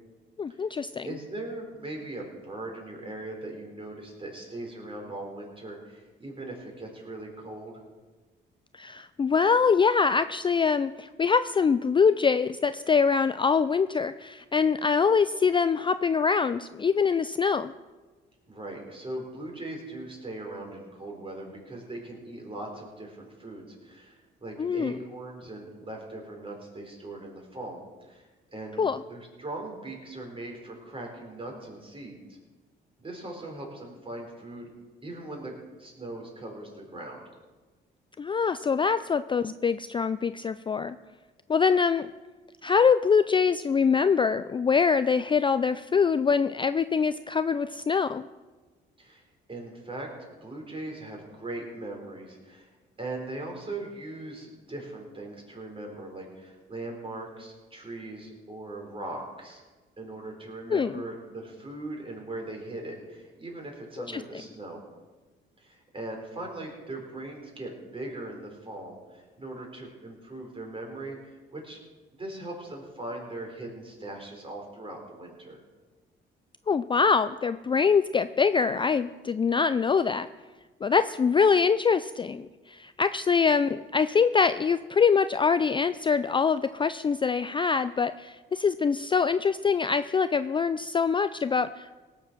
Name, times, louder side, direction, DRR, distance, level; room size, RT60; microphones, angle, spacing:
voice 1, 0.4-1.1 8.7-17.7 24.6-25.0 28.8-29.0 38.2-41.0 41.5-42.1 42.6-48.3 60.7-61.0 64.0-64.2 76.7-80.3 80.8-92.0, left 5 dB, 25° left, 12 dB, 0.4 m, -24 dB
voice 2, 1.0-7.8 18.5-32.4 33.0-34.7 35.0-37.2 49.0-50.1 50.4-52.7 53.0-59.6 60.0-64.8 65.6-71.8 72.2-75.6, right 2 dB, 25° right, 1 dB, 4.3 m, -40 dB
18.0 x 7.4 x 6.1 m, 1.3 s
cardioid pair, 90°, 20 cm